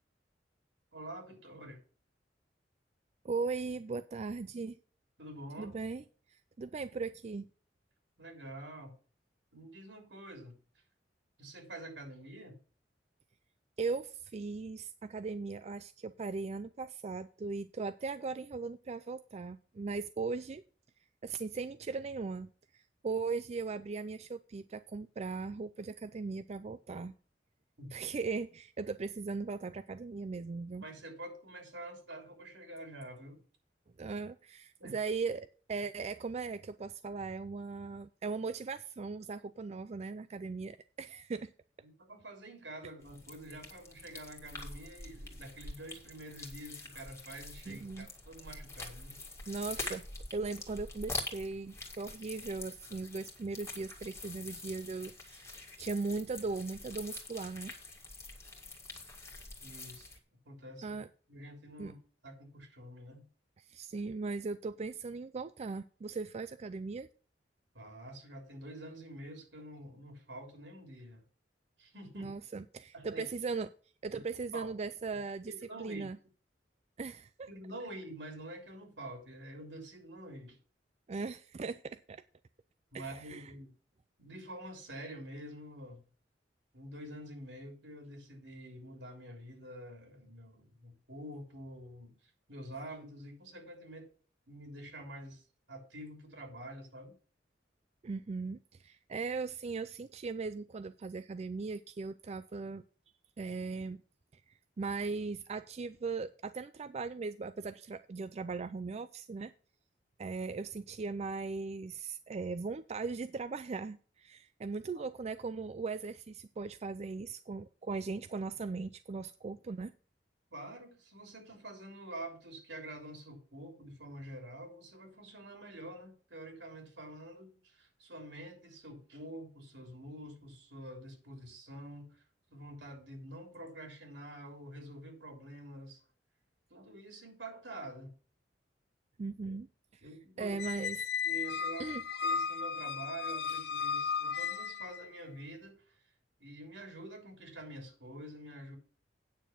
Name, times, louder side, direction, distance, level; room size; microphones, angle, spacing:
voice 1, 0.9-1.8 5.2-5.7 8.2-8.9 9.5-10.6 11.4-12.6 27.8-27.9 30.8-33.4 34.8-35.0 41.8-49.2 59.6-60.1 60.4-61.0 61.3-61.9 62.2-63.3 67.7-71.2 71.8-72.3 72.9-73.2 74.5-74.7 75.5-76.0 77.5-80.6 82.9-83.7 84.2-86.0 86.7-94.1 94.5-97.1 114.9-115.0 120.5-132.2 132.5-136.0 136.7-138.1 140.0-140.6 141.2-141.9 142.2-145.9 146.4-148.8, right 1 dB, 75° right, 3.4 m, -47 dB
voice 2, 3.2-4.8 5.6-6.0 6.3-7.4 13.8-20.6 21.2-22.5 22.7-27.1 27.9-30.8 34.0-41.5 47.7-48.1 49.5-50.0 50.3-57.7 60.8-61.1 61.8-61.9 63.6-67.1 72.2-73.7 74.0-75.5 75.8-76.2 77.0-77.5 81.1-82.2 82.9-83.5 98.0-102.8 103.4-104.0 104.3-109.5 110.2-119.9 139.2-139.7 139.9-140.0 140.4-141.0 141.8-142.0, right 4 dB, 35° right, 0.4 m, -38 dB
sound 1, 43.0-60.2, left 3 dB, 15° left, 2.0 m, -45 dB
Squeak, 140.6-145.1, left 6 dB, 65° left, 0.7 m, -35 dB
9.2 x 6.6 x 5.9 m
head